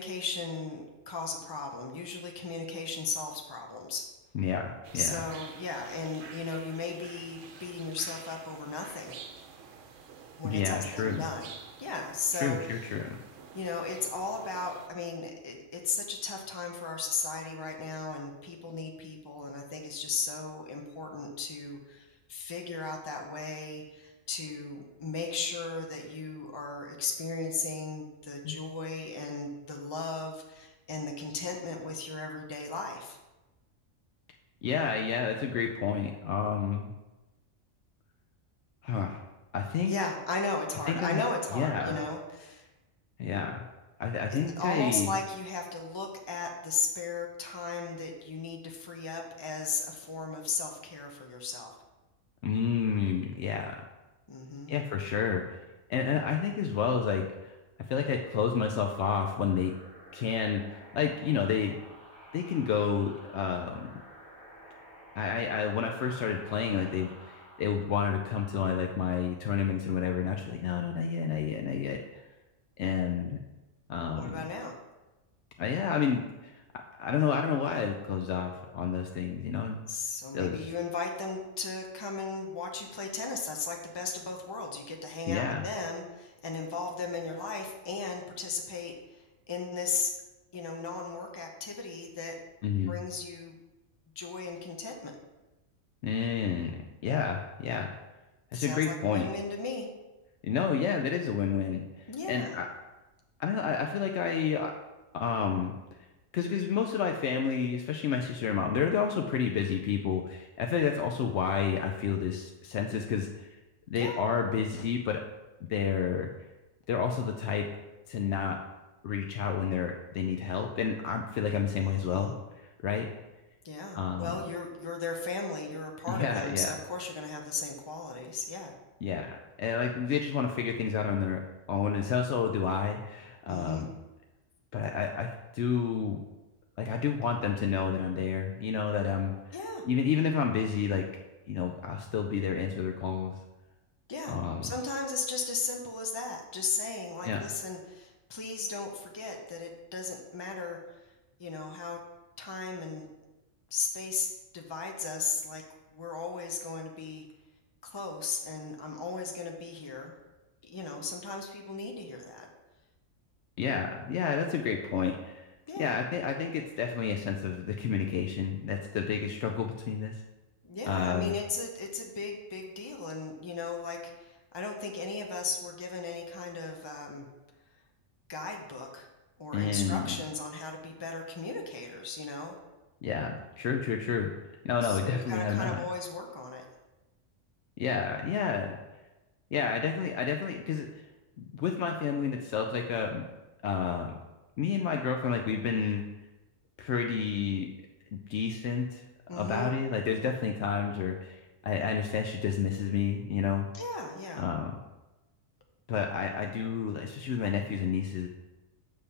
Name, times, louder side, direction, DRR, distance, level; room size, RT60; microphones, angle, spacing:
voice 1, 0.0-4.1 4.9-9.1 10.4-11.5 11.8-12.9 13.5-33.2 39.8-42.7 44.3-51.7 54.3-54.7 74.1-74.7 79.9-90.1 90.5-92.4 92.9-93.5 94.2-95.2 98.5-99.9 102.1-102.6 113.9-114.2 121.8-122.3 123.6-128.7 133.5-133.8 139.5-139.8 144.1-144.4 144.6-150.8 151.4-152.0 152.4-153.1 153.7-154.3 154.5-155.6 155.9-157.2 157.8-160.1 160.6-162.5 165.7-166.0 170.6-177.3 178.3-179.1 179.4-182.5 184.8-186.6 199.3-199.7 203.7-204.5, left 4 dB, 35° left, 2 dB, 0.4 m, -36 dB
voice 2, 4.3-5.2 10.4-11.2 12.3-13.2 28.4-28.5 34.6-36.9 38.8-39.2 39.5-39.9 40.9-41.2 41.5-42.0 43.2-43.7 44.0-45.1 52.4-53.8 54.7-55.6 55.9-57.5 57.9-59.7 60.1-61.7 62.3-63.9 65.2-72.2 72.8-73.4 73.9-74.5 75.6-76.5 77.0-79.8 80.3-80.7 85.3-85.6 92.6-92.9 96.0-97.9 98.5-99.3 100.4-102.7 103.4-104.7 105.1-105.7 106.3-113.5 113.9-115.2 115.7-116.3 116.9-117.6 118.1-118.6 119.0-122.3 122.8-123.1 123.9-124.3 126.1-126.7 129.0-131.4 131.7-133.9 134.7-136.2 136.8-139.3 139.9-141.0 141.5-143.4 144.3-144.7 147.2-147.4 163.6-165.5 165.8-170.2 170.8-171.3 179.5-180.2 183.0-184.3 184.6-185.8 187.8-188.7 189.5-190.9 191.4-193.2 193.6-194.1 194.6-196.0 196.8-197.7 198.1-199.0 199.4-203.7 204.4-204.7 205.9-208.3, left 7 dB, 65° left, 3 dB, 0.8 m, -30 dB
sound 1, 4.8-14.9, right 6 dB, 75° right, 1.0 m, -49 dB
sound 2, 59.1-70.5, equal, 5° left, 1.0 m, -53 dB
6.8 x 3.4 x 5.6 m, 1.1 s
omnidirectional pair, 1.3 m